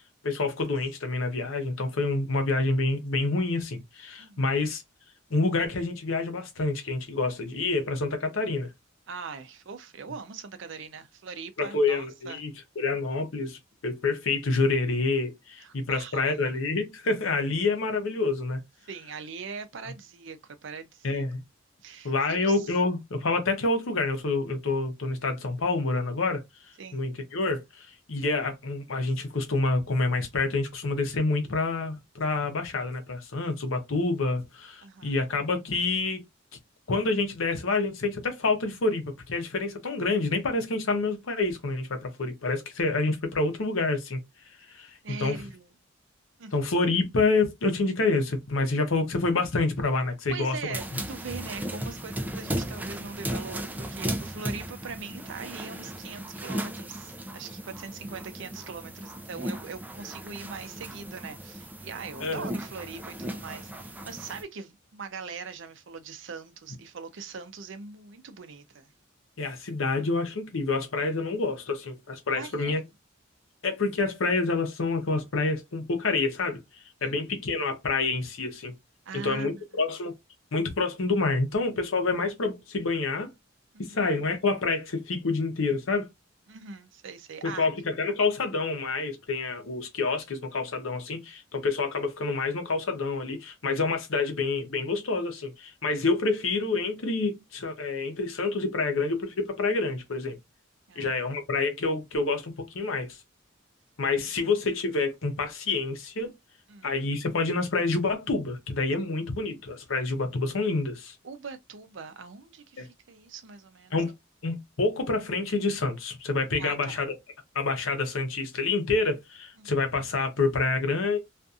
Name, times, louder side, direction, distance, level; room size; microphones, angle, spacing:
voice 1, 0.2-4.8 5.3-8.7 11.6-18.6 21.0-21.4 22.0-26.4 26.9-36.2 36.9-44.2 44.7-44.9 45.2-45.4 46.5-51.0 62.2-62.5 69.4-72.8 73.6-76.6 77.0-78.7 79.1-80.1 80.5-83.3 83.9-86.1 87.4-100.4 101.0-103.2 104.0-106.3 106.8-111.1 112.8-112.9 113.9-114.1 114.4-117.2 117.5-121.2, left 3 dB, 90° left, 0.8 m, -27 dB
voice 2, 4.2-4.5 9.1-12.4 15.6-16.3 18.9-21.2 21.8-22.7 26.8-27.1 34.8-35.2 45.0-45.7 46.4-46.5 50.3-68.9 72.3-72.7 77.0-77.2 79.1-79.6 83.7-84.0 86.5-87.7 100.9-101.2 106.7-106.9 111.2-114.0 116.6-117.0 119.6-119.7, right 5 dB, 65° right, 0.5 m, -41 dB
sound 1, 50.7-64.4, right 1 dB, 10° right, 0.4 m, -36 dB
2.5 x 2.4 x 2.6 m
head